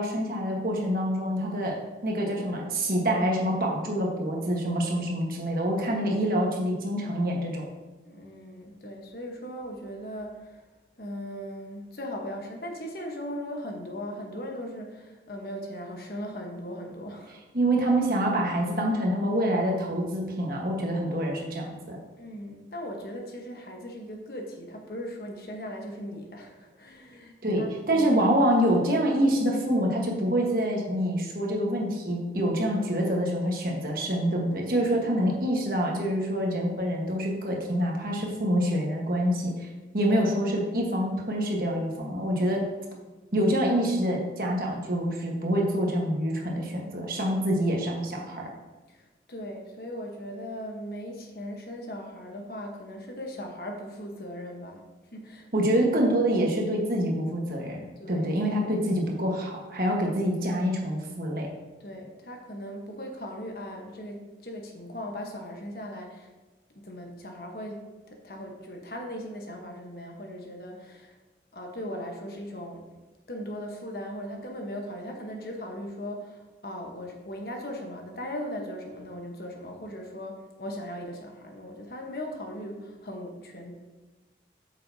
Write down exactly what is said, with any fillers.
生下来的过程当中，他的那个叫什么脐带还是什么绑住了脖子，什么什么什么之类的。我看那个医疗剧里经常演这种。嗯，对，所以说我觉得，嗯，最好不要生。但其实现实生活中有很多啊，很多人都是，呃，没有钱，然后生了很多很多。因为他们想要把孩子当成他们未来的投资品啊，我觉得很多人是这样子。嗯，但我觉得其实孩子是一个个体，他不是说你生下来就是你的。对，但是往往有这样意识的父母，他就不会在你说这个问题有这样抉择的时候，他选择生，对不对？就是说他能意识到，就是说人和人都是个体，哪怕是父母血缘的关系，也没有说是一方吞噬掉一方。我觉得有这样意识的家长，就是不会做这种愚蠢的选择，伤自己也伤小孩儿。对，所以我觉得没钱生小孩的话，可能是对小孩不负责任吧。我觉得更多的也是对自己不负责任，对不对？因为他对自己不够好，还要给自己加一重负累。对，他可能不会考虑啊，这个这个情况，把小孩生下来，怎么小孩会他他会就是他的内心的想法是怎么样，或者觉得啊、呃、对我来说是一种更多的负担，或者他根本没有考虑，他可能只考虑说啊、我我应该做什么，那大家都在做什么，那我就做什么，或者说我想要一个小孩，那我觉得他没有考虑很全。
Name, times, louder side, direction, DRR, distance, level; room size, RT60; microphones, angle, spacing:
voice 1, 0.0-7.7 17.5-22.0 27.4-39.7 39.9-42.7 43.3-48.5 55.5-61.5, equal, 55° right, -1 dB, 1.3 m, -26 dB
voice 2, 8.0-10.6 11.0-17.4 22.2-28.0 48.9-54.8 55.1-55.7 58.0-58.3 58.6-58.7 61.8-66.3 66.7-71.2 71.5-72.8 73.3-83.7, equal, 60° left, 2 dB, 1.1 m, -38 dB
8.6 x 6.5 x 2.8 m, 1.2 s
head